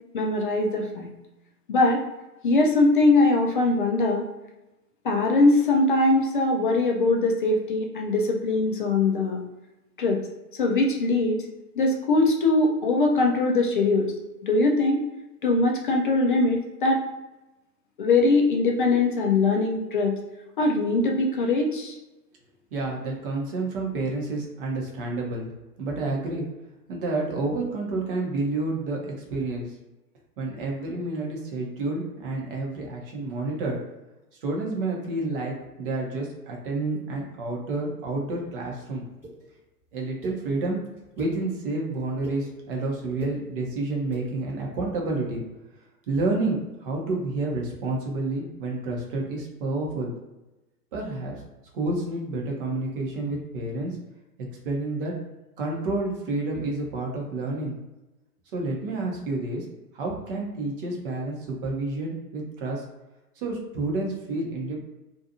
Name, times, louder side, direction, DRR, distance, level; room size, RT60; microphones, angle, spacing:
voice 1, 0.1-1.1 1.7-2.0 2.4-4.2 5.0-9.4 10.0-10.2 10.5-11.5 11.8-14.1 14.4-15.0 15.4-17.0 18.0-20.1 20.6-22.0, left 2 dB, 35° left, 1 dB, 0.4 m, -21 dB
voice 2, 22.7-25.5 25.8-26.4 26.9-29.7 30.4-33.8 34.4-39.0 39.9-40.8 41.2-45.4 46.1-50.1 50.9-51.3 51.7-53.9 54.6-55.1 55.6-57.7 58.5-59.6 59.9-62.8 63.4-64.8, right 2 dB, 35° right, -1 dB, 0.7 m, -29 dB
sound 1, 39.2-39.3 40.2-40.4 41.0-41.3 42.0-42.4 43.0-43.3 44.0-44.2, right 2 dB, 5° right, 0.9 m, -40 dB
2.6 x 2.3 x 2.7 m, 1.0 s
figure-of-eight pair, 120°, 48 cm